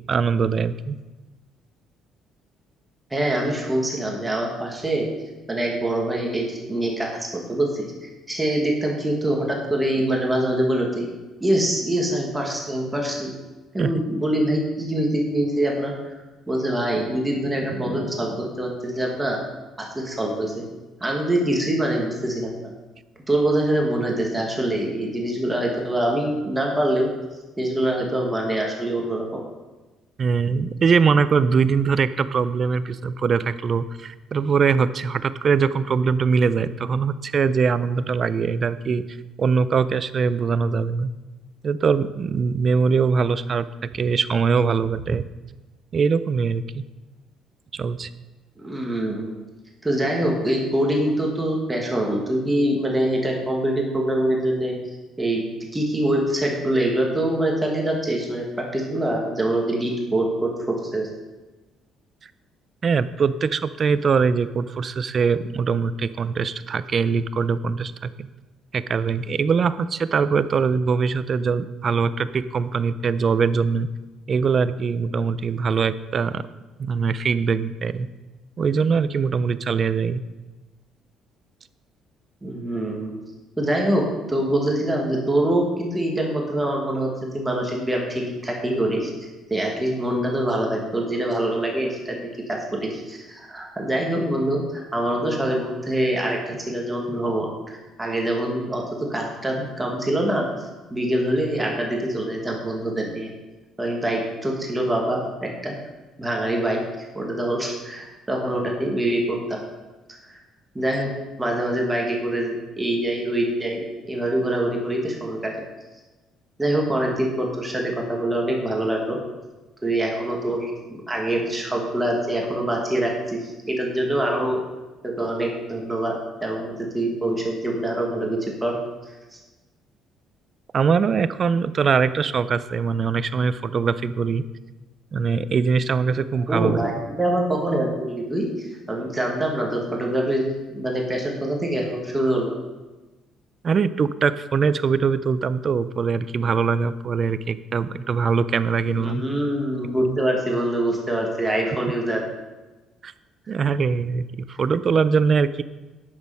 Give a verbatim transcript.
আনন্দদায়ক কি? হ্যাঁ, আমি শুনছিলাম যে আমার পাশে মানে এক বড় ভাই এই নিয়ে কাজ করতে বলছিস। সে দেখতাম কি হতো, হঠাৎ করেই মানে মাঝে মাঝে বলে উঠতো, ইয়েস ইয়েস আমি পারছি আমি পারছি। আমি বলি, ভাই কি হয়েছে কি হয়েছে আপনার? বলছে, ভাই দুই দিন ধরে একটা প্রবলেম সলভ করতে পারতেছিলাম না, আজকে সলভ হয়েছে। আমি তো কিছুই মানে বুঝতেছিলাম না। তোর কথা শুনে মনে হইতেছে আসলে এই জিনিসগুলো হয়তো বা আমি না পারলেও জিনিসগুলো হয়তো মানে আসলে অন্যরকম। হ্যাঁ, এই যে মনে কর দুই দিন ধরে একটা প্রবলেমের পিছনে পড়ে থাকলো, তারপরে হচ্ছে হঠাৎ করে যখন প্রবলেমটা মিলে যায় তখন হচ্ছে যে আনন্দটা লাগে এটা আর কি অন্য কাউকে আসলে বোঝানো যাবে না। এটা তোর মেমোরিও ভালো শার্প থাকে, সময়ও ভালো কাটে, এইরকমই আর কি চলছে। উম তো যাই হোক, এই কোডিং তো তো প্যাশন। তুই কি মানে এটা কম্পিটিটিভ প্রোগ্রামিং এর জন্য এই কি কি ওয়েবসাইট গুলো এগুলো তো মানে চালিয়ে যাচ্ছিস মানে প্র্যাকটিস গুলা, যেমন হচ্ছে লিড কোড, কোড ফোর্সেস? হ্যাঁ, প্রত্যেক সপ্তাহে তো আর এই যে কোড ফোর্সেসে মোটামুটি কন্টেস্ট থাকে, লিড কোডের কন্টেস্ট থাকে, হ্যাকার র্যাঙ্ক এগুলা হচ্ছে। তারপরে তোর ভবিষ্যতে জ- ভালো একটা টেক কোম্পানিতে জবের জন্য এগুলো আর কি মোটামুটি ভালো একটা মানে ফিডব্যাক দেয়। ওই জন্য আর কি মোটামুটি চালিয়ে যাই। হম তো যাই হোক, তো বলতেছিলাম যে তোরও কিন্তু এটার মাধ্যমে আমার মনে হচ্ছে তুই মানসিক ব্যায়াম ঠিকঠাকই করিস, যে অ্যাটলিস্ট মনটা তো ভালো থাকে, তোর যেটা ভালো লাগে সেটা নিয়ে তুই কাজ করিস। আর যাই হোক বন্ধু, আমারও তো শখের মধ্যে আরেকটা ছিল, যেমন ভ্রমণ। আগে যেমন অত তো কাজ টাজ কাম ছিল না, বিকেল হলে আড্ডা দিতে চলে যেতাম বন্ধুদের নিয়ে। ওই বাইক তো ছিল বাবা একটা, ভাঙাড়ি বাইক। ওটা তখন তখন ওটা নিয়ে বেরিয়ে পড়তাম। যাই হোক, মাঝে মাঝে বাইকে করে এই যাই ওই যাই, এভাবে ঘোরাঘুরি করেই তো সময় কাটে। যাই হোক, অনেকদিন পর তোর সাথে কথা বলে অনেক ভালো লাগলো। তুই এখনো তোর আগের শখগুলা যে এখনো বাঁচিয়ে রাখছিস, এটার জন্য আরো তোকে অনেক ধন্যবাদ। এবং হচ্ছে তুই ভবিষ্যৎ জীবনে আরো ভালো কিছু কর। আমারও এখন তোর আরেকটা শখ আছে, মানে অনেক সময় ফটোগ্রাফি করি, মানে এই জিনিসটা আমার কাছে খুব ও ভালো ভাই, লাগে। এটা আবার কখন এড করলি তুই? আমি জানতাম না তোর ফটোগ্রাফির মানে প্যাশন কোথা থেকে এখন শুরু হলো। আরে টুকটাক ফোনে ছবি টবি তুলতাম, তো পরে আর কি ভালো লাগা পরে আর কি একটা একটা ভালো ক্যামেরা কিনলাম। হম বুঝতে পারছি বন্ধু, বুঝতে পারছি, আইফোন ইউজার। আরে আর কি ফটো তোলার জন্য আর কি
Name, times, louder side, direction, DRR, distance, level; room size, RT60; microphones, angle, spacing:
voice 1, 0.1-1.0 13.8-14.0 30.2-39.0 39.4-41.1 41.6-43.7 43.9-45.2 45.9-46.8 47.7-48.1 62.8-68.3 68.7-73.9 74.3-76.4 76.8-78.1 78.6-80.2 130.7-134.4 135.1-136.8 143.6-149.2 150.0-150.2 153.0-153.1 153.5-155.6, right 5 dB, 30° right, 14 dB, 0.4 m, -22 dB
voice 2, 3.1-5.1 5.5-11.1 11.4-13.3 13.7-15.9 16.5-19.4 19.8-20.7 21.0-22.7 23.3-27.1 27.6-29.4 48.6-49.3 49.8-54.8 55.2-55.4 55.7-58.5 58.7-61.1 82.4-83.1 83.6-89.1 89.5-100.5 100.9-103.3 103.8-105.7 106.2-106.8 107.1-109.6 110.1-110.4 110.7-111.1 111.4-115.5 116.6-119.2 119.8-124.6 125.0-128.8 129.3-129.4 136.5-142.5 149.0-152.2, right 1 dB, 10° right, -1 dB, 1.4 m, -24 dB
10.5 x 6.3 x 5.4 m, 1.2 s
cardioid pair, 170°, 0 cm